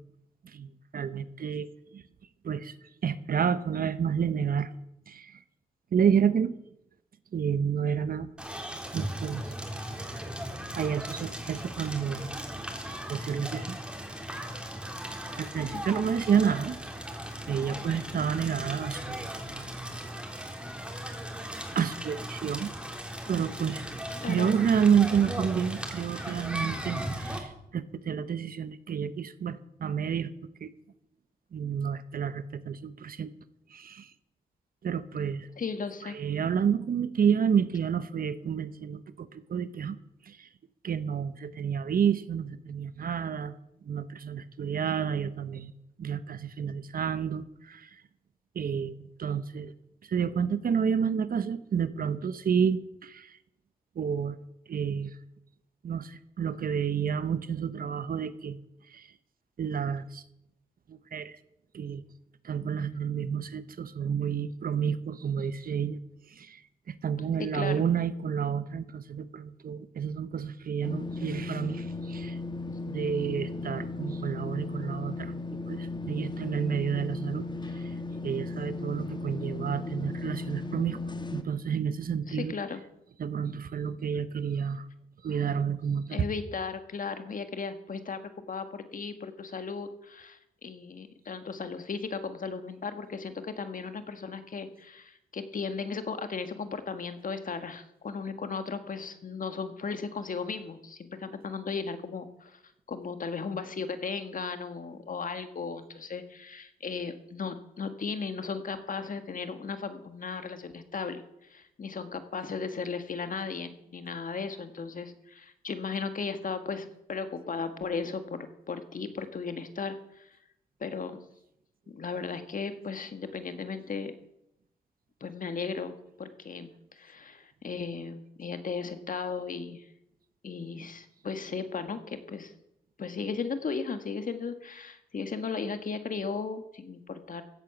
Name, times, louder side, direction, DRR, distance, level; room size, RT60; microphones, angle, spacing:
voice 1, 0.5-1.7 1.9-2.0 2.4-2.7 3.0-4.7 5.1-5.4 5.9-6.6 7.3-8.3 8.9-9.4 10.0-10.1 10.8-12.3 13.1-13.8 15.4-16.8 17.5-19.3 21.7-22.7 23.3-23.8 24.3-30.3 30.6-30.7 31.5-33.3 33.7-34.1 34.8-35.5 36.0-40.0 40.3-40.5 40.8-43.6 43.8-45.7 46.0-47.9 48.5-49.7 50.1-53.4 54.0-54.4 54.7-55.1 55.8-58.6 58.9-59.1 59.6-60.2 60.9-61.4 61.7-62.0 62.4-66.0 66.4-66.6 66.9-72.4 72.8-75.3 75.7-77.5 77.8-77.9 78.2-82.5 83.2-84.9 85.2-86.3, right 7 dB, 65° right, 14 dB, 0.9 m, -30 dB
Crackle, 8.4-27.4, equal, 5° right, 3.9 m, -37 dB
voice 2, 24.2-24.5 26.1-26.5 35.6-36.2 67.5-67.8 82.3-82.8 86.1-88.2 88.5-102.6 102.9-120.4 120.8-121.2 121.9-124.1 125.2-129.9 130.4-132.5 133.0-137.4, left 5 dB, 60° left, 9 dB, 1.8 m, -36 dB
sound 1, 70.8-81.4, left 3 dB, 30° left, 1.5 m, -36 dB
16.0 x 8.6 x 7.1 m, 0.80 s
cardioid pair, 55°, 16 cm